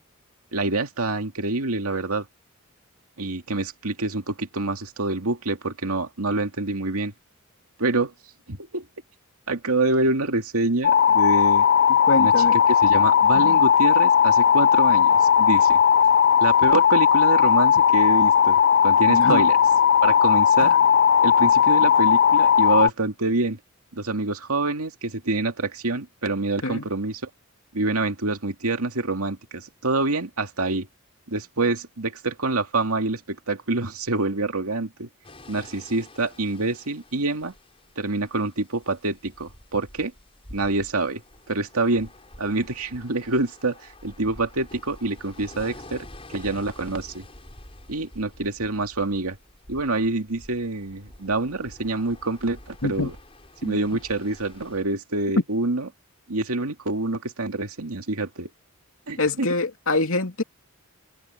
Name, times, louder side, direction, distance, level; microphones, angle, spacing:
voice 1, 0.5-2.3 3.2-7.1 7.8-8.1 8.5-8.8 9.5-11.7 12.2-15.8 16.4-19.6 20.0-20.7 21.2-23.6 23.9-27.3 27.7-30.9 31.3-35.1 35.5-37.5 38.0-40.1 40.5-41.2 41.5-42.1 42.4-46.1 46.3-47.2 47.9-49.4 49.7-53.1 53.6-55.9 56.3-58.5 59.1-59.5, right 2 dB, 85° right, 2.3 m, -26 dB
sound 1, 10.8-22.9, left 8 dB, 45° left, 0.3 m, -17 dB
voice 2, 11.9-12.6 13.3-13.6 19.1-19.5 20.6-20.8 21.8-21.9 26.6-26.8 52.8-53.1 53.6-53.8 55.4-55.5 59.2-60.4, left 2 dB, 70° left, 2.9 m, -25 dB
sound 2, 35.2-54.9, left 1 dB, 25° left, 6.0 m, -47 dB
head